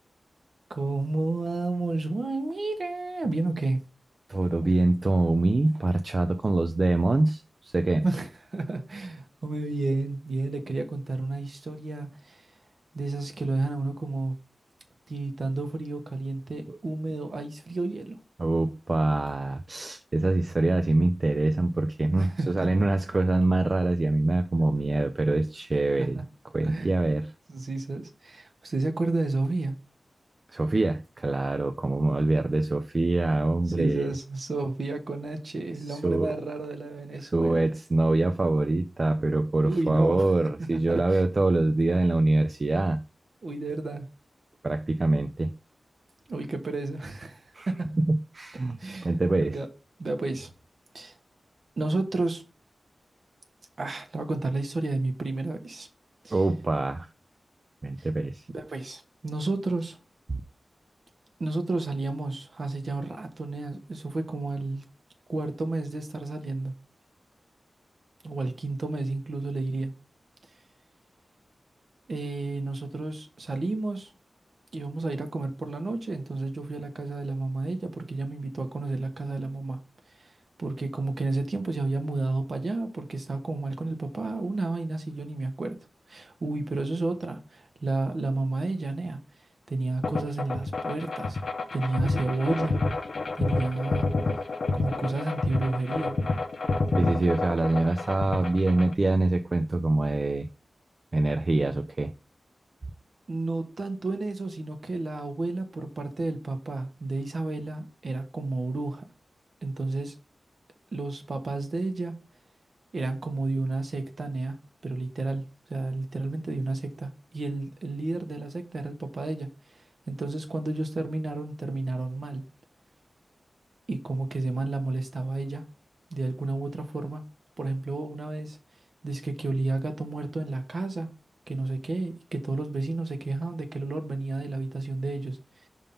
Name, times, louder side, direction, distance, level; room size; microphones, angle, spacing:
voice 1, 0.7-3.8 8.0-12.5 12.9-14.4 15.1-18.2 22.2-22.8 26.0-26.2 26.6-26.9 27.5-29.8 33.8-37.6 39.6-40.3 40.7-41.2 43.4-44.1 46.3-48.0 48.8-49.1 49.4-49.7 50.0-50.5 50.9-51.1 51.8-52.4 53.8-55.9 56.2-56.4 58.0-58.1 58.5-60.0 61.4-64.8 65.3-66.8 68.2-70.0 72.1-74.1 74.7-79.8 80.2-80.3 80.6-85.8 86.1-89.2 89.7-91.4 91.7-92.8 93.3-94.1 94.7-96.2 103.3-109.0 109.6-110.1 110.9-112.1 112.9-114.6 114.8-119.5 119.7-122.4 123.9-125.6 126.1-127.2 127.6-128.6 129.0-131.1 131.5-135.4, right 2 dB, 60° right, 1.1 m, -31 dB
voice 2, 4.3-8.0 18.4-26.2 26.5-27.3 30.5-34.1 35.9-36.3 37.2-43.0 44.6-45.5 47.5-47.7 48.0-49.5 56.3-57.1 57.8-58.5 60.3-60.4 97.0-100.5 101.1-102.1, right 2 dB, 45° right, 0.4 m, -25 dB
sound 1, 90.0-98.9, left 3 dB, 65° left, 0.8 m, -28 dB
5.6 x 3.6 x 5.3 m
wide cardioid pair, 90°, 0 cm